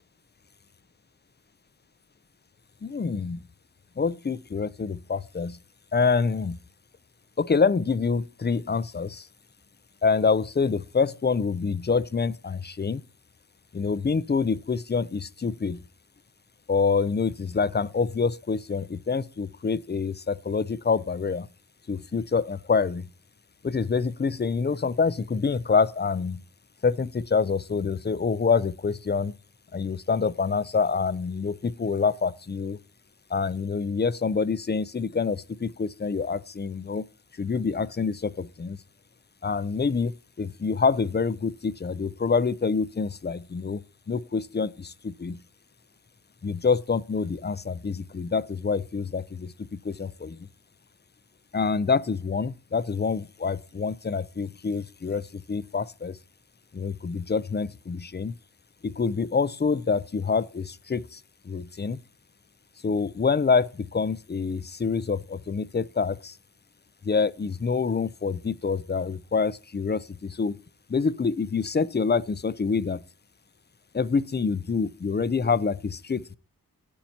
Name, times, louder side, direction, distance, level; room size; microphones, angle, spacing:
voice 1, 2.8-3.4 4.0-5.6 5.9-6.6 7.4-9.2 10.0-13.0 13.7-15.8 16.7-21.5 21.9-23.1 23.6-26.4 26.8-29.3 29.7-32.8 33.3-37.0 37.4-38.8 39.4-43.8 44.1-45.4 46.4-50.4 51.5-56.2 56.7-58.4 58.8-61.2 61.5-62.0 62.8-66.3 67.0-70.6 70.9-73.0 73.9-76.4, left 5 dB, 25° left, 0.5 m, -26 dB
13.5 x 9.2 x 2.8 m
wide cardioid pair, 40°, 39 cm